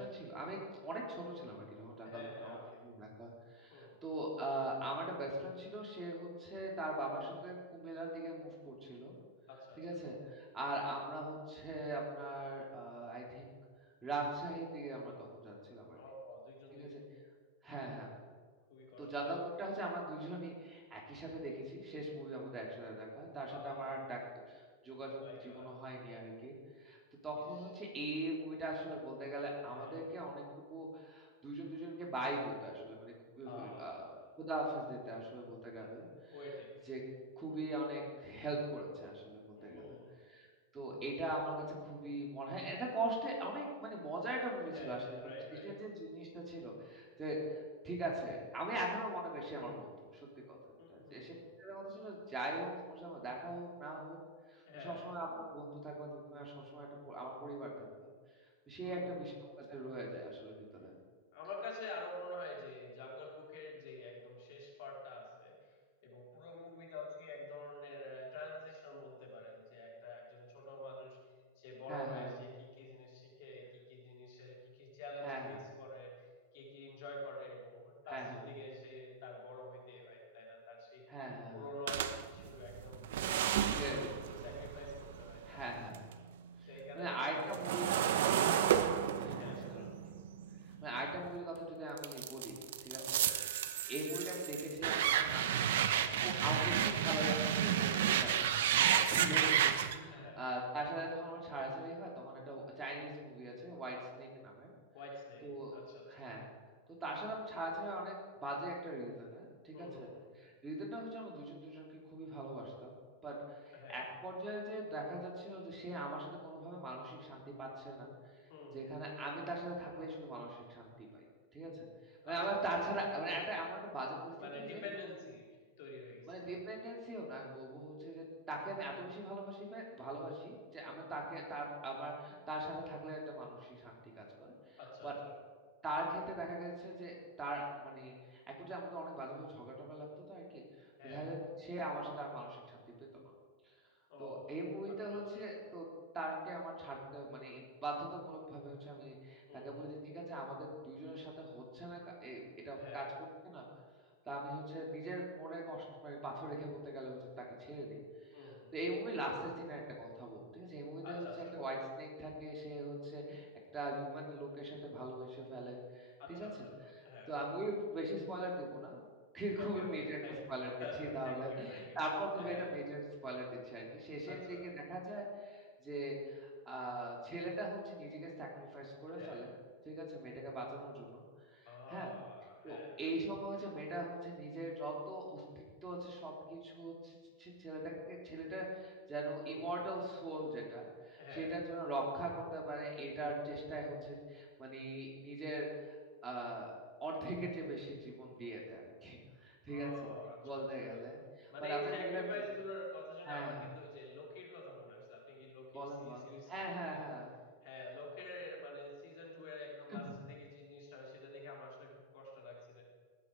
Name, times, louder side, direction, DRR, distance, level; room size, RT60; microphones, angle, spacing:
voice 1, 0.0-2.6 2.8-9.1 9.8-13.5 14.0-16.0 16.7-17.0 17.6-18.1 19.0-24.2 24.5-30.4 30.7-34.1 34.4-36.3 36.9-37.0 37.4-40.5 40.7-45.2 45.6-50.1 50.5-50.6 50.9-54.2 54.5-58.1 58.7-60.9 71.9-72.3 75.2-75.6 78.1-78.4 81.1-81.6 83.7-84.1 85.5-86.0 87.0-88.8 89.1-89.8 90.8-92.6 92.8-93.2 93.5-99.4 99.8-104.7 105.4-105.8 106.1-106.5 107.0-108.1 108.4-110.1 110.4-113.0 113.2-118.1 118.7-121.2 121.5-124.8 126.3-135.1 135.8-142.8 143.6-143.7 144.2-145.9 146.1-153.0 153.4-153.7 154.3-158.0 158.3-161.3 161.5-166.5 167.0-169.0 169.3-170.2 170.5-170.7 171.0-179.5 179.9-182.1 182.6-196.7 197.0-199.9 200.4-202.2 203.3-203.6 205.7-207.3 209.9-210.1, right 1 dB, 15° right, -2 dB, 3.6 m, -42 dB
voice 2, 2.0-2.9 3.7-4.0 9.5-9.9 15.9-16.9 17.7-17.9 18.7-19.4 23.5-24.3 25.0-25.7 27.3-27.7 29.7-30.0 33.4-34.1 36.3-36.9 39.6-40.2 44.6-45.7 50.8-51.5 54.7-55.0 58.8-59.2 61.3-71.2 71.6-76.3 76.5-81.0 81.5-85.6 86.6-87.5 87.9-88.0 89.3-89.9 93.0-93.3 98.7-99.6 100.1-100.4 104.1-104.2 104.9-105.5 105.7-106.1 109.7-110.2 113.4-114.0 118.5-118.9 122.2-122.4 124.4-126.6 134.8-135.3 141.0-141.3 144.1-144.6 144.9-145.4 149.5-149.9 152.8-153.1 158.3-158.8 161.0-161.6 166.2-166.8 167.0-167.3 169.6-172.0 172.4-172.7 174.3-174.7 179.2-179.4 181.6-183.1 183.5-183.7 189.4-189.6 191.2-191.5 199.7-201.0 201.5-207.0 207.6-212.8, left 2 dB, 60° left, -2 dB, 4.6 m, -48 dB
sound 1, 81.9-86.1 86.5-91.4 92.0-100.0, right 10 dB, 75° right, 1.0 m, -32 dB
20.0 x 9.7 x 4.9 m, 1.5 s
supercardioid pair, 145°, 0 cm